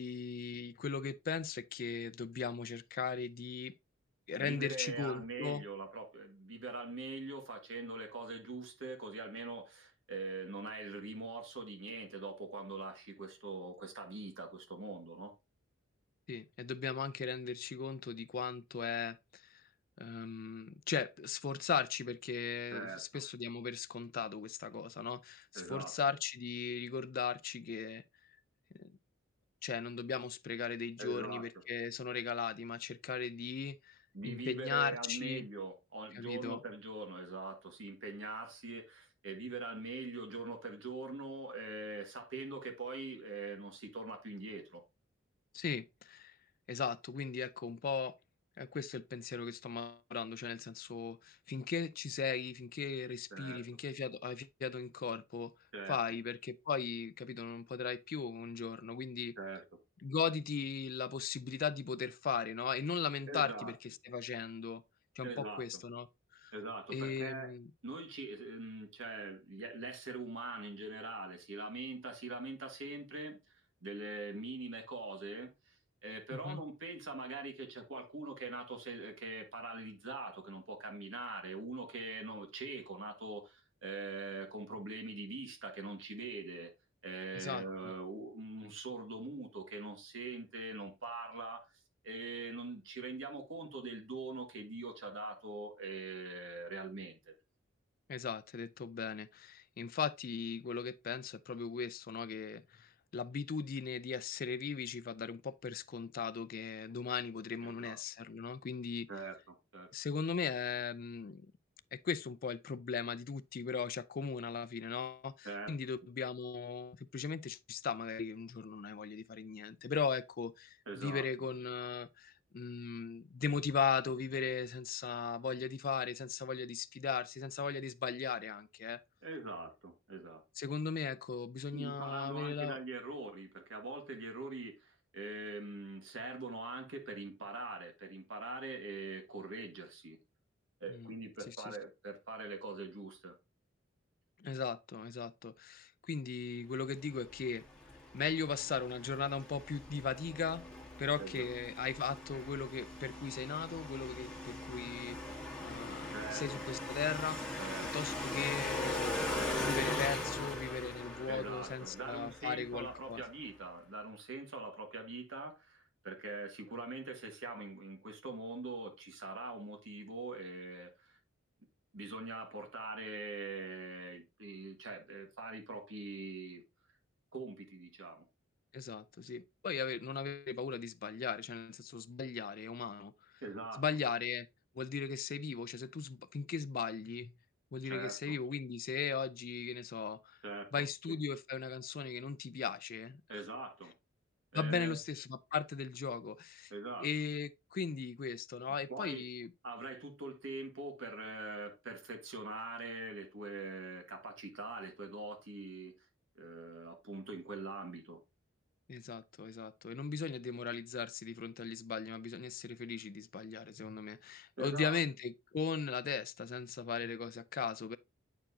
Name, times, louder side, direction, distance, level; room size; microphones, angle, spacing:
voice 1, 0.0-3.7 4.3-5.6 16.3-19.2 19.5-19.6 20.0-28.0 28.8-29.0 29.6-34.0 34.2-35.5 36.1-36.6 45.5-46.3 46.7-48.1 48.6-55.5 55.9-59.4 60.0-64.8 65.2-66.1 66.3-66.5 66.9-67.7 76.4-76.6 87.3-87.6 98.1-109.1 109.9-111.5 111.9-129.0 130.6-132.8 140.9-141.1 141.5-141.8 144.4-147.6 148.1-150.6 151.0-155.2 155.6-157.6 157.9-159.2 159.6-163.2 178.7-183.1 183.8-184.5 184.8-187.3 187.7-190.4 190.7-193.2 194.5-196.7 197.0-199.5 208.9-218.0, left 6 dB, 45° left, 0.4 m, -38 dB
voice 2, 4.4-15.3 22.7-23.2 25.5-25.9 31.0-31.4 34.1-44.8 53.3-53.6 55.7-56.0 59.4-59.6 63.3-63.7 65.2-65.6 66.5-67.5 67.8-73.4 73.8-75.7 76.0-86.7 87.0-91.6 92.0-97.3 107.6-108.0 109.1-109.9 115.4-115.7 120.9-121.2 129.2-130.4 131.7-140.2 140.8-143.3 151.2-151.5 156.1-156.4 157.6-157.9 161.3-171.2 171.9-176.6 177.3-178.3 183.4-183.8 187.8-188.3 190.4-191.2 193.3-193.9 194.5-195.0 196.7-197.1 198.9-199.2 199.6-205.9 206.3-208.2 214.6-215.0, right 3 dB, 75° right, 1.7 m, -43 dB
sound 1, 147.1-163.3, left 1 dB, 5° left, 1.5 m, -41 dB
8.9 x 4.6 x 2.8 m
head